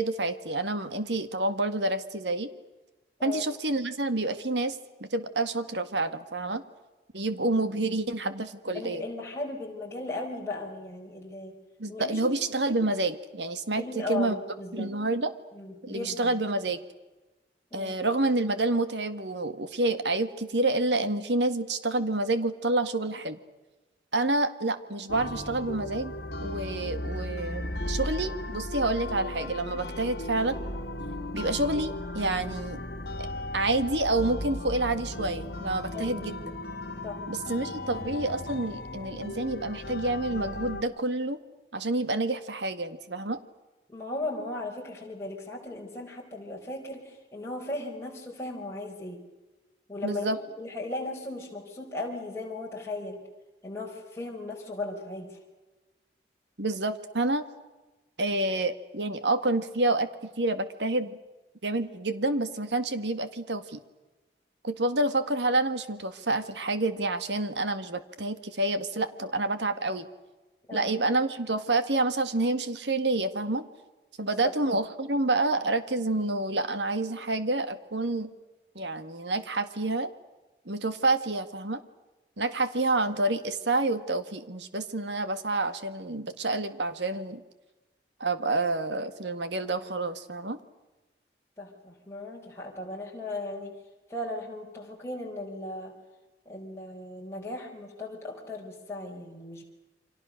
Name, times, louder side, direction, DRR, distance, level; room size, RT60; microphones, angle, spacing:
voice 1, 0.0-2.5 3.2-6.6 7.1-9.0 11.8-14.4 14.7-15.3 15.8-16.8 17.7-23.4 24.1-26.1 26.4-30.6 31.3-32.8 33.5-36.5 37.3-41.4 41.7-43.4 50.0-50.4 56.6-57.5 58.2-61.2 61.6-63.8 64.6-70.1 70.7-73.7 74.2-78.3 78.8-80.1 80.7-81.8 82.4-87.4 88.2-90.6, right 2 dB, 80° right, 10 dB, 1.9 m, -28 dB
voice 2, 8.7-11.5 11.9-12.3 13.8-14.9 15.5-16.4 17.7-18.0 35.9-36.3 37.0-37.2 43.9-49.2 49.9-50.3 50.6-53.2 53.6-55.4 70.7-70.9 74.2-74.5 91.6-93.7 94.1-95.9 96.4-99.6, left 2 dB, 15° left, -2 dB, 4.6 m, -37 dB
sound 1, 25.1-40.8, left 1 dB, 60° left, 2.1 m, -36 dB
29.5 x 25.0 x 6.6 m, 1.1 s
head